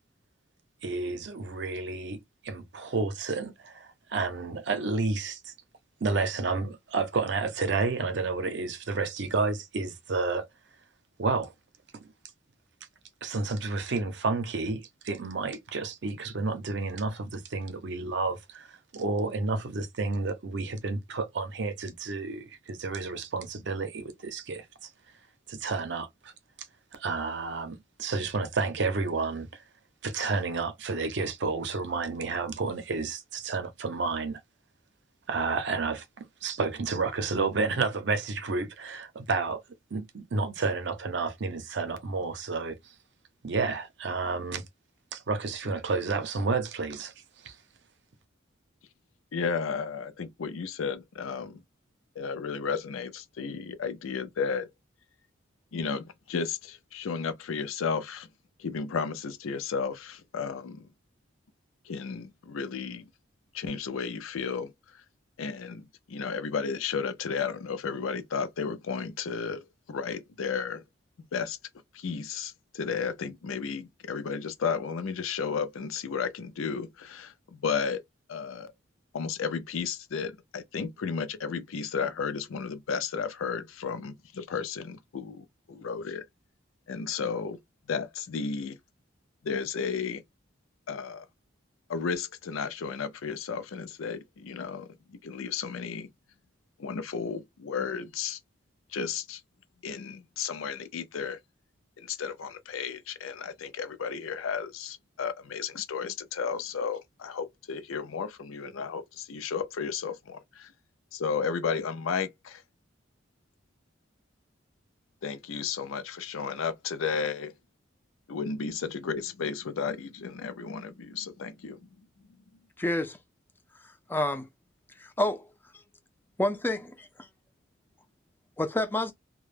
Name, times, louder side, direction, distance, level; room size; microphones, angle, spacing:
voice 1, 0.8-5.5 6.0-10.5 11.2-11.5 11.9-12.1 13.2-24.9 25.5-26.3 26.9-29.5 30.0-34.4 35.3-39.6 39.9-42.8 43.4-44.6 45.1-47.1 47.4-47.6, right 4 dB, 60° right, 0.5 m, -31 dB
voice 2, 49.3-51.6 52.2-54.7 55.7-58.3 58.6-60.9 61.9-63.1 63.5-64.7 65.4-70.8 71.3-71.6 71.9-78.0 78.3-78.7 79.1-86.2 86.9-87.6 87.9-88.8 89.4-90.2 90.9-91.3 91.9-96.1 96.8-98.4 98.9-99.4 99.8-101.4 102.0-110.7 111.1-112.6 115.2-117.5 118.3-121.8, left 5 dB, 90° left, 0.5 m, -33 dB
voice 3, 122.8-123.2 124.1-124.5 125.0-125.5 126.4-127.1 128.6-129.1, left 1 dB, 10° left, 0.3 m, -28 dB
2.1 x 2.0 x 3.1 m
head